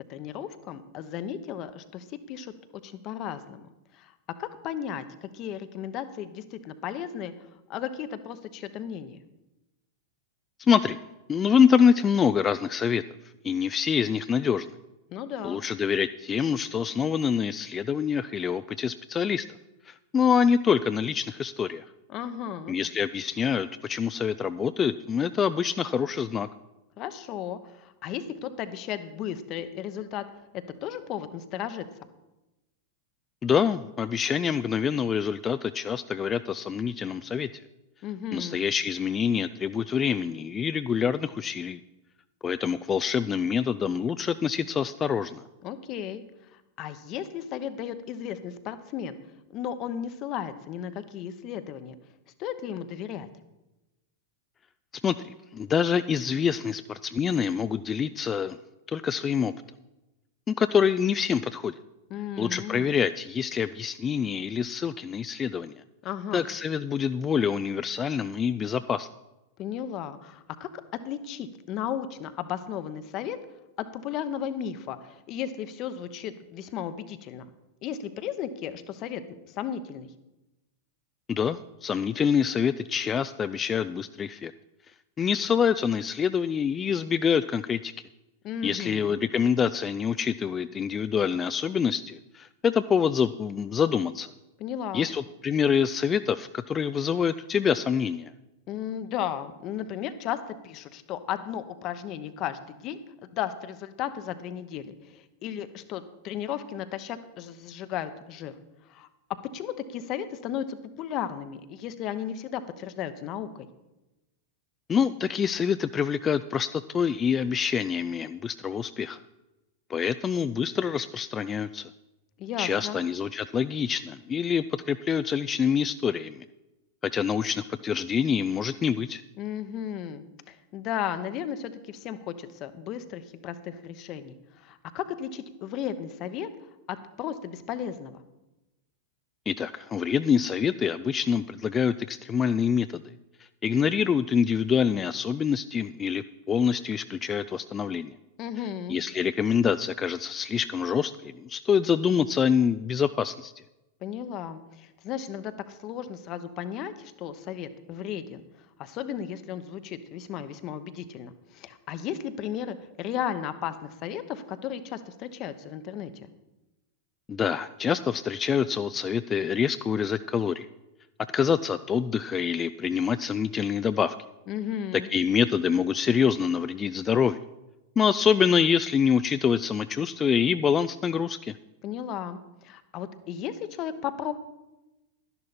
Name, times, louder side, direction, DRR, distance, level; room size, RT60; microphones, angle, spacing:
voice 1, 0.1-4.1 4.4-9.2 15.1-15.6 22.1-22.8 27.0-30.3 30.5-31.9 38.0-38.6 45.6-46.2 46.5-49.2 49.5-51.9 52.4-53.3 62.1-62.9 66.0-66.5 69.6-73.4 73.8-77.5 77.8-80.1 88.4-89.2 94.6-95.1 98.7-103.0 103.3-108.5 108.9-109.1 109.5-113.7 122.4-123.0 129.4-136.5 136.9-138.2 148.4-149.0 154.0-158.4 158.8-166.3 174.5-175.1 181.8-184.3, left 9 dB, 40° left, 11 dB, 0.9 m, -35 dB
voice 2, 10.6-11.0 11.3-13.0 13.4-14.7 15.4-19.5 19.9-21.8 22.7-26.5 33.4-37.5 38.3-41.8 42.4-45.4 55.0-58.6 58.9-59.5 60.5-61.8 62.4-65.7 66.3-69.1 81.3-84.5 85.2-87.9 88.6-94.3 94.9-98.3 114.9-119.2 119.9-121.9 122.6-126.4 127.0-129.2 139.5-143.1 143.6-148.1 148.9-153.5 167.3-170.7 171.3-174.2 174.9-177.4 178.0-181.6, left 7 dB, 25° left, 11 dB, 0.3 m, -26 dB
12.0 x 11.0 x 4.2 m, 0.99 s
figure-of-eight pair, 95°, 0 cm